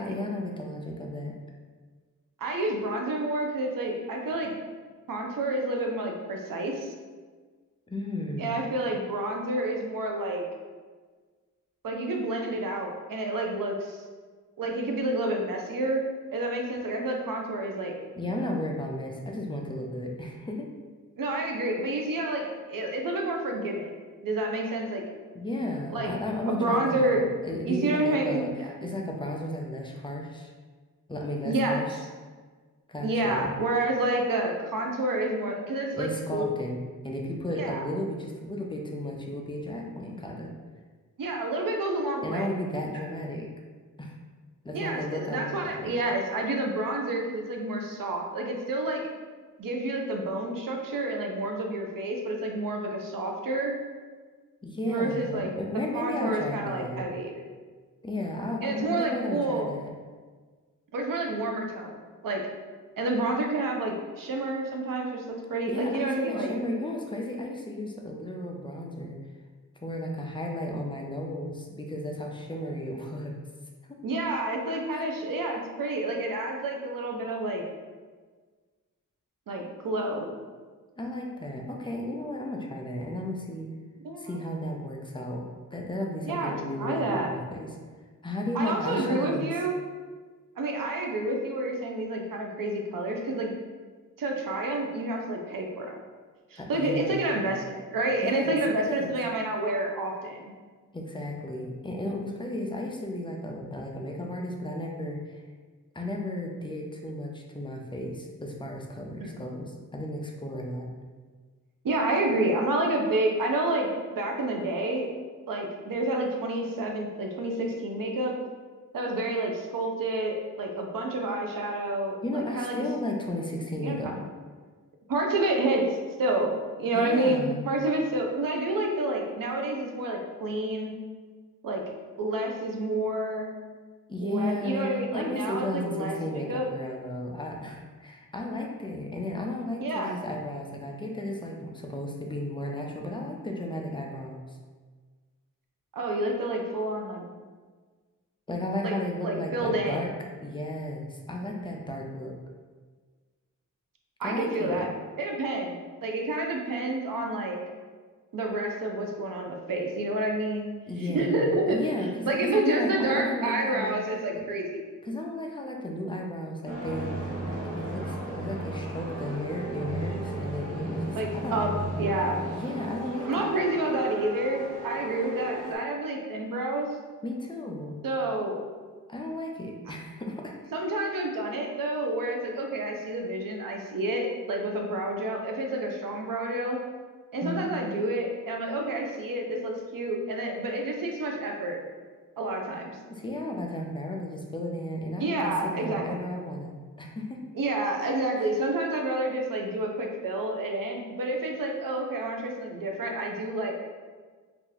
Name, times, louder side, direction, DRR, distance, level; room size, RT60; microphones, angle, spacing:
voice 1, 0.0-1.3 6.4-6.8 7.9-8.6 18.2-20.7 21.3-21.5 25.3-30.5 31.1-32.0 32.9-33.6 35.9-40.5 42.2-43.5 44.0-44.1 44.6-46.0 54.6-57.1 58.0-59.9 65.7-69.2 69.8-73.3 73.9-74.0 74.9-75.1 81.0-83.7 84.2-85.4 85.7-87.8 88.2-89.5 96.6-97.5 98.2-98.6 98.9-99.1 100.9-105.2 106.0-110.9 122.2-124.2 126.9-127.7 134.1-144.5 148.5-150.1 150.4-152.4 154.2-154.9 160.9-164.0 164.3-164.4 165.0-171.8 172.5-173.3 177.2-178.0 179.1-180.6 187.4-187.7 193.1-197.4 198.3-198.5, left 1 dB, 15° left, 1 dB, 0.4 m, -34 dB
voice 2, 2.4-4.5 5.1-6.9 8.4-10.4 11.8-14.0 14.6-16.0 16.3-17.9 21.2-23.9 24.2-25.0 25.9-26.1 26.4-27.2 27.6-28.7 31.4-31.8 33.0-36.4 37.6-37.8 41.2-42.5 42.9-43.0 44.7-49.0 49.6-53.7 54.9-55.5 55.9-57.5 58.6-59.7 60.9-62.5 63.0-66.5 74.0-77.6 79.5-80.3 84.0-84.4 86.2-87.4 88.5-89.8 90.6-93.5 94.2-95.9 96.5-100.5 109.2-109.4 111.8-115.1 115.5-118.3 118.9-122.8 123.8-124.3 125.1-126.5 126.8-130.9 131.6-131.8 132.2-133.5 134.2-136.7 139.8-140.1 145.9-147.3 148.8-149.0 149.2-150.0 154.2-154.9 155.2-155.8 156.0-157.6 158.3-160.7 161.1-164.8 171.1-171.7 172.0-172.4 173.2-176.9 178.0-178.6 180.7-186.8 187.3-191.8 192.4-192.9 195.2-196.2 197.5-203.7, right 2 dB, 90° right, 2 dB, 0.6 m, -29 dB
sound 1, 166.6-175.8, right 1 dB, 25° right, 1.1 m, -35 dB
2.8 x 2.5 x 3.8 m, 1.4 s
wide cardioid pair, 95°, 32 cm